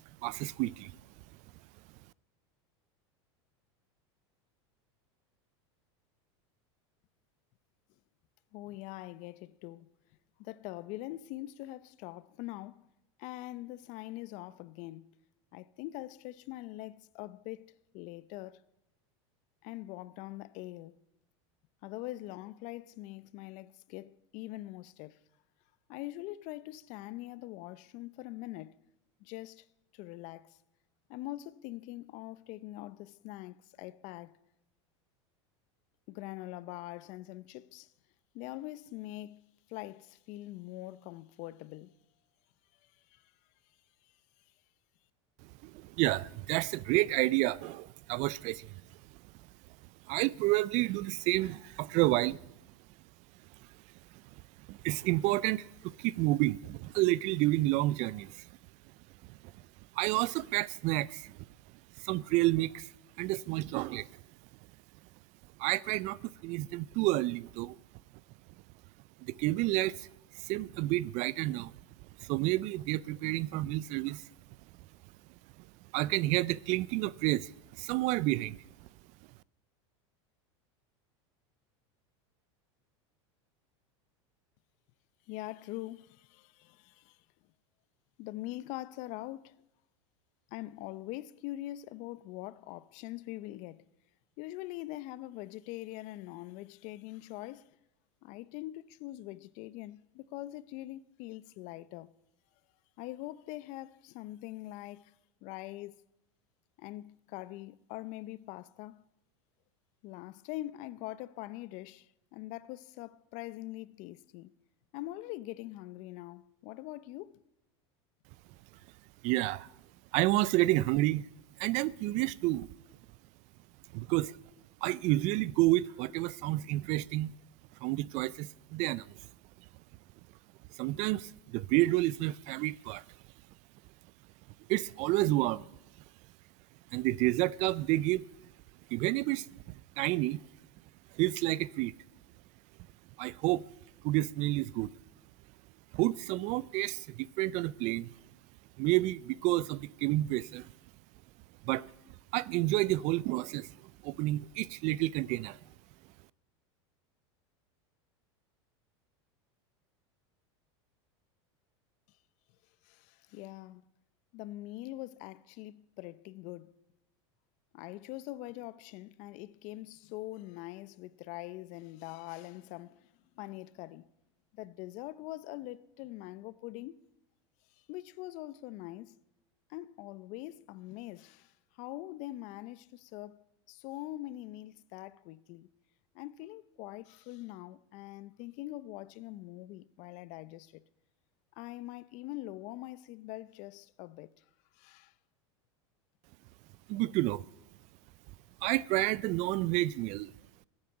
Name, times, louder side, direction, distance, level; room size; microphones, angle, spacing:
voice 1, 0.2-0.9 45.6-48.8 50.1-52.4 54.7-58.5 59.4-59.5 59.9-61.5 62.0-62.9 63.2-64.1 65.6-67.8 69.2-70.1 70.3-71.7 72.2-74.3 75.9-77.5 77.8-78.6 119.2-119.7 120.1-121.2 121.6-122.7 123.9-124.4 124.8-127.3 127.8-129.1 130.7-133.0 134.7-135.7 136.9-138.2 138.9-140.4 141.1-141.9 143.2-143.7 144.0-144.9 145.9-148.1 148.8-150.7 151.6-151.9 152.3-155.6 196.9-197.4 198.6-200.3, right 18 dB, 50° right, 0.4 m, -30 dB
voice 2, 8.5-9.9 10.4-12.8 13.2-15.1 15.5-18.6 19.6-21.0 21.8-25.2 25.9-28.8 29.2-29.7 29.9-30.6 31.1-34.4 36.1-37.9 38.3-39.4 39.7-41.9 43.1-43.2 85.3-87.2 88.2-89.6 90.5-93.8 94.4-97.7 98.2-102.1 103.0-105.1 105.4-106.1 106.8-109.0 110.0-114.5 114.9-117.4 162.8-163.8 164.3-166.7 167.7-173.1 173.4-174.1 174.5-177.0 177.9-179.2 179.7-185.7 186.1-190.8 191.6-194.3 194.8-195.1, left 17 dB, 55° left, 0.6 m, -43 dB
15.0 x 8.8 x 9.6 m
supercardioid pair, 115°, 15 cm